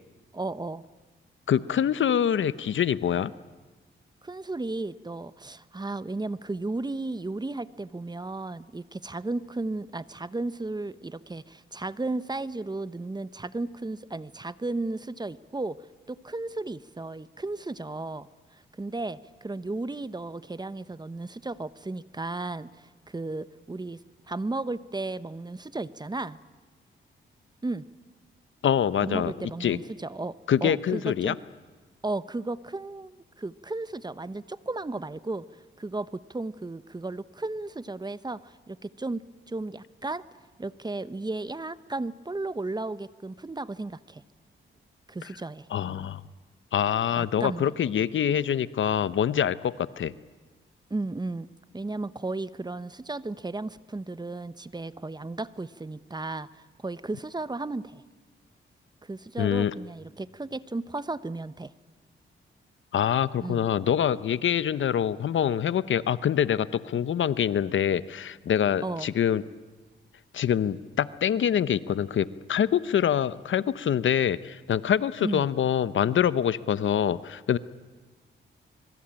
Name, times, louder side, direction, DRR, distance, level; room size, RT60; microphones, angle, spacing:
voice 1, 0.3-0.8 4.2-15.8 16.1-24.0 24.3-26.4 27.6-27.8 29.0-31.4 32.0-35.4 35.8-40.2 40.6-44.2 45.1-45.7 47.2-47.8 50.9-51.5 51.7-58.0 59.0-61.7 63.4-63.7 68.8-69.1 75.2-75.5, right 2 dB, 20° right, 15 dB, 0.9 m, -34 dB
voice 2, 1.5-3.3 28.6-29.3 29.6-29.8 30.5-31.4 45.7-46.2 46.7-50.1 59.4-59.7 62.9-69.4 70.3-77.6, left 9 dB, 70° left, 16 dB, 0.9 m, -25 dB
25.0 x 23.0 x 8.9 m, 1.3 s
cardioid pair, 75°, 21 cm